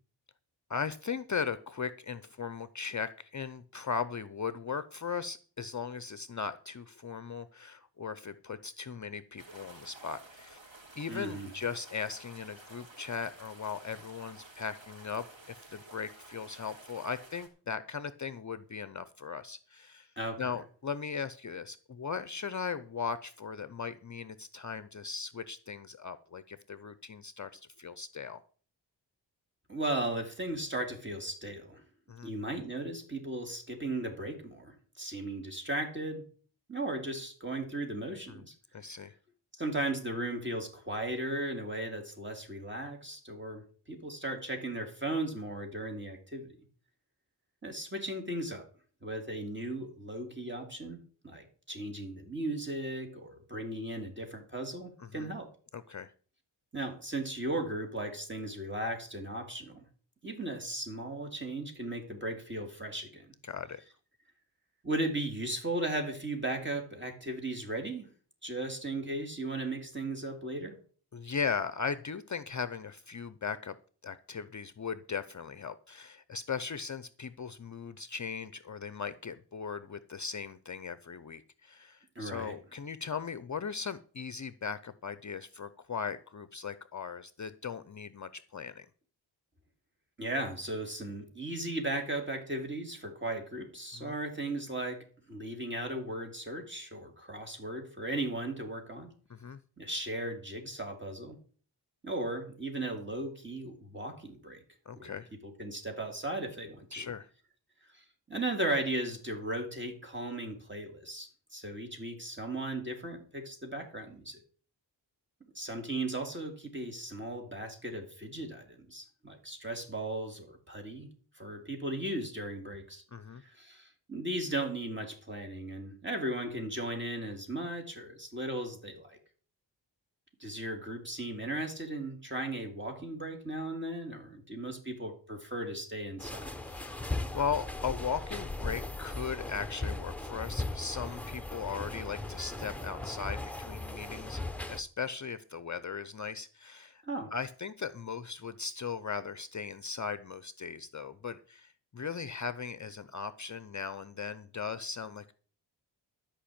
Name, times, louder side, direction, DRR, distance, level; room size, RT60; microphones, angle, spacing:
voice 1, 0.7-10.6 11.0-20.1 20.4-28.4 32.1-32.3 38.3-38.5 38.7-39.1 55.1-55.3 55.7-56.1 63.4-63.8 71.1-73.8 74.0-88.9 93.9-94.2 99.3-99.6 104.9-105.3 106.9-107.3 123.1-123.4 136.7-144.4 144.7-147.0 147.3-155.3, left 6 dB, 40° left, 14 dB, 0.6 m, -38 dB
sound 1, 9.4-17.5, right 2 dB, 85° right, 3.0 m, -53 dB
voice 2, 11.1-11.5 20.2-20.4 29.7-31.8 32.2-36.2 36.7-38.5 39.6-43.6 43.9-46.5 47.6-48.6 49.0-55.5 56.7-59.8 60.2-63.3 64.8-68.1 68.4-70.7 82.1-82.6 90.2-99.1 99.8-101.4 102.0-104.6 104.9-107.0 107.9-114.4 115.5-121.1 121.3-123.0 123.4-129.2 130.4-136.5 147.0-147.3, right 1 dB, 25° right, 3 dB, 3.0 m, -36 dB
sound 2, 136.2-144.8, left 2 dB, 5° left, 0.8 m, -38 dB
13.0 x 5.1 x 8.6 m, 0.43 s
wide cardioid pair, 125°, 45 cm